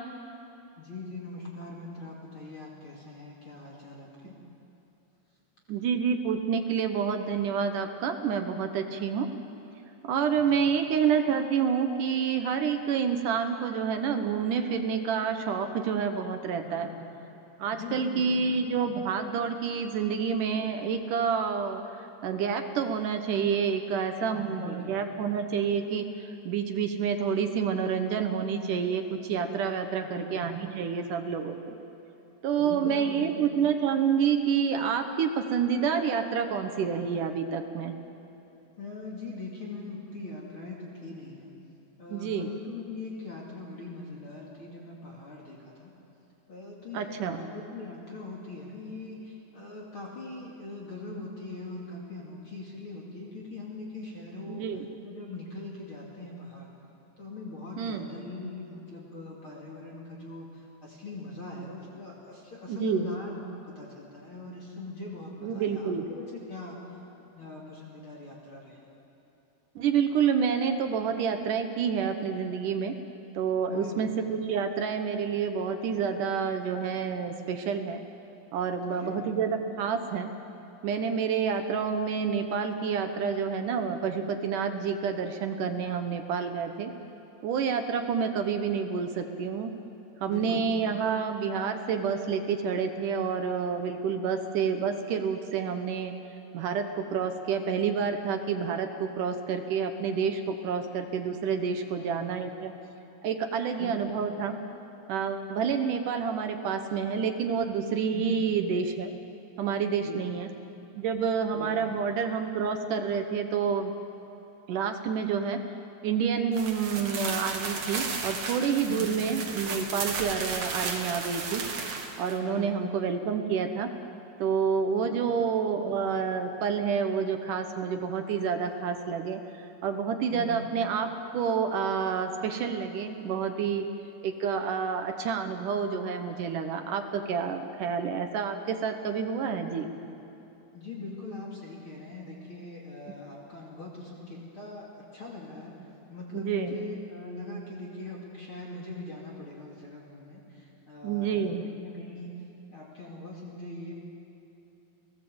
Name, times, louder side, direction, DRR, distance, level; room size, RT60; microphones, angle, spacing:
voice 1, 0.8-4.4 10.4-10.7 16.6-17.0 17.7-18.6 24.2-25.0 30.0-30.4 32.6-33.6 38.8-41.5 42.0-45.9 46.5-54.7 55.0-56.7 57.2-66.8 67.4-68.8 73.7-74.1 78.9-79.4 90.3-90.6 101.9-102.3 103.8-104.2 108.1-108.5 110.0-110.2 111.5-111.9 118.9-119.1 122.4-122.8 125.0-125.2 130.3-130.6 139.6-140.0 140.7-145.8 146.1-152.4 152.7-153.9, left 2 dB, 35° left, -3 dB, 3.0 m, -41 dB
voice 2, 5.7-9.3 10.0-16.9 17.6-31.7 32.4-37.9 42.1-42.5 46.9-47.4 54.5-54.9 57.8-58.1 62.7-63.1 65.4-66.1 69.8-72.9 73.3-78.0 78.5-80.3 80.8-86.9 87.4-89.7 90.2-96.1 96.5-102.7 103.2-104.6 105.1-109.1 109.6-110.5 111.0-113.9 114.7-115.6 116.0-121.6 122.2-123.9 124.4-133.9 134.2-139.9 146.3-146.8 151.0-151.6, right 6 dB, 70° right, 6 dB, 2.1 m, -28 dB
sound 1, 116.5-122.4, right 4 dB, 45° right, 2.6 m, -34 dB
29.5 x 17.5 x 7.9 m, 3.0 s
omnidirectional pair, 4.8 m